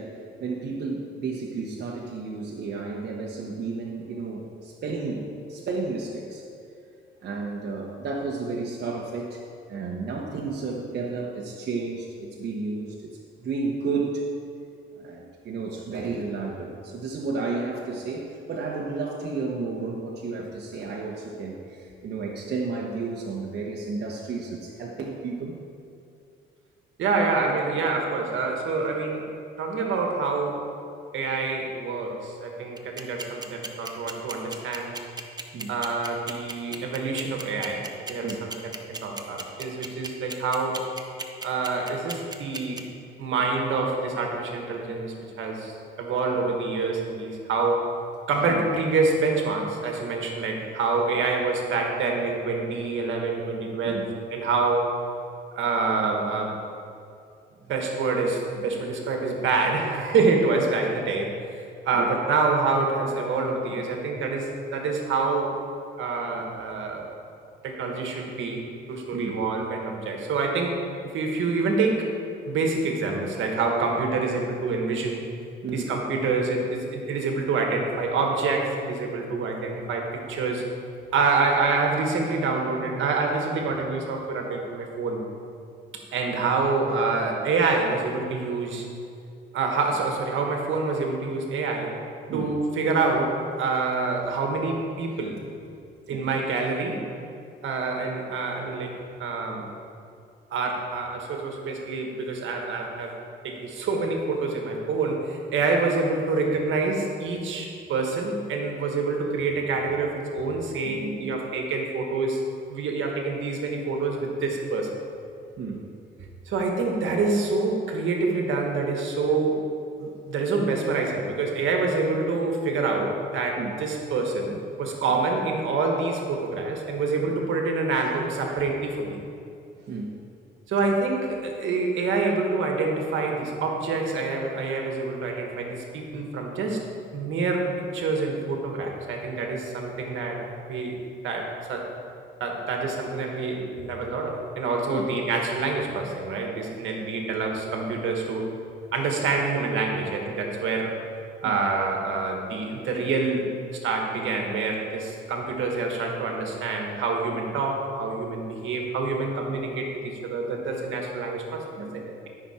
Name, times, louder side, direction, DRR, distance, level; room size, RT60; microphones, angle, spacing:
voice 1, 0.0-6.4 7.2-9.4 9.7-13.1 13.4-14.3 15.0-25.6 35.5-35.7 38.2-38.4 48.5-48.6 53.8-54.1 61.9-62.1 69.1-69.4 75.6-75.9 84.5-84.6 92.3-92.6 96.1-96.4 110.8-111.5 115.6-115.9 123.6-123.8 125.1-125.2 129.8-130.1 144.9-145.1 151.4-151.6 161.8-162.0, right 4 dB, 60° right, -2 dB, 1.1 m, -32 dB
voice 2, 27.0-29.3 29.6-30.6 31.1-35.0 35.7-40.8 41.4-42.9 43.2-48.0 48.3-54.9 55.5-56.5 57.6-65.5 66.0-67.1 67.6-72.1 72.5-75.2 75.7-80.6 81.1-85.2 85.9-88.9 89.5-92.0 92.3-95.4 96.1-97.0 97.6-99.7 100.5-103.1 103.4-112.4 112.7-114.9 116.5-119.6 120.0-129.2 130.7-136.9 137.1-140.4 140.7-141.0 141.2-141.9 142.4-148.4 148.9-150.9 151.4-153.4 153.8-161.6 161.9-162.3, right 3 dB, 75° right, 2 dB, 1.5 m, -27 dB
sound 1, 32.8-42.8, right 4 dB, 20° right, 0.8 m, -34 dB
13.0 x 5.9 x 4.3 m, 2.5 s
cardioid pair, 90°, 20 cm